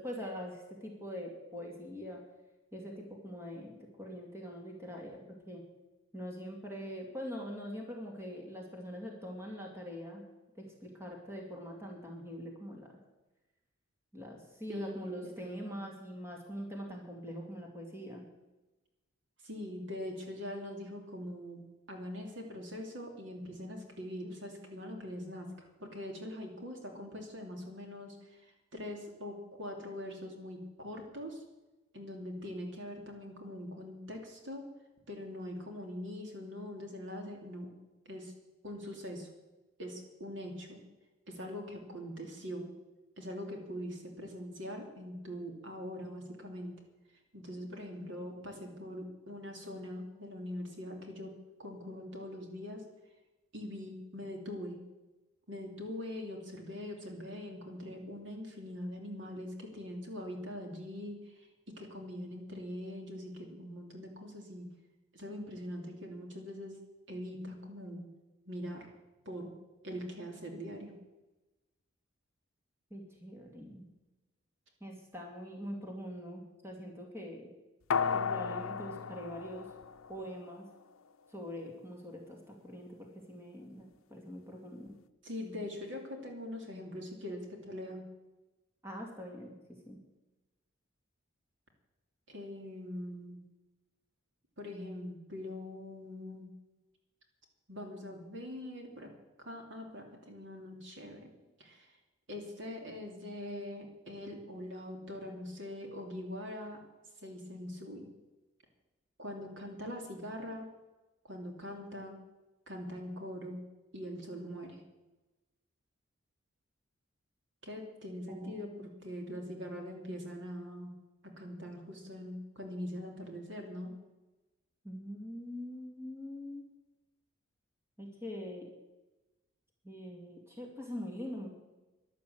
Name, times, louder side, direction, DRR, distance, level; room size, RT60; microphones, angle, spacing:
voice 1, 0.0-2.2 2.7-5.6 6.1-10.2 10.6-13.0 14.1-18.2 72.9-73.9 74.8-77.5 78.1-79.7 80.1-80.6 81.3-84.9 88.8-89.5 89.9-90.0 118.3-118.9 124.8-126.6 128.0-128.7 129.8-131.5, equal, 10° right, 0 dB, 2.5 m, -43 dB
voice 2, 14.7-15.8 19.4-21.6 21.9-31.4 31.9-34.7 35.1-37.7 38.0-38.3 38.6-39.3 39.8-40.8 41.3-42.7 43.2-46.7 47.3-51.3 51.6-52.8 53.5-54.8 55.5-64.7 65.1-66.8 67.1-68.1 68.5-68.9 69.2-69.5 69.8-70.9 85.2-88.0 92.3-93.4 94.6-96.5 97.7-99.1 99.4-101.3 101.6-102.0 102.3-106.8 107.2-108.1 109.2-110.7 111.2-112.2 112.7-113.6 113.9-114.8 117.6-120.9 121.2-123.9, left 1 dB, 60° right, 2 dB, 3.0 m, -43 dB
sound 1, 77.9-80.5 80.8-80.9, left 6 dB, 80° left, 0.6 m, -34 dB
12.5 x 11.5 x 7.9 m, 1.1 s
head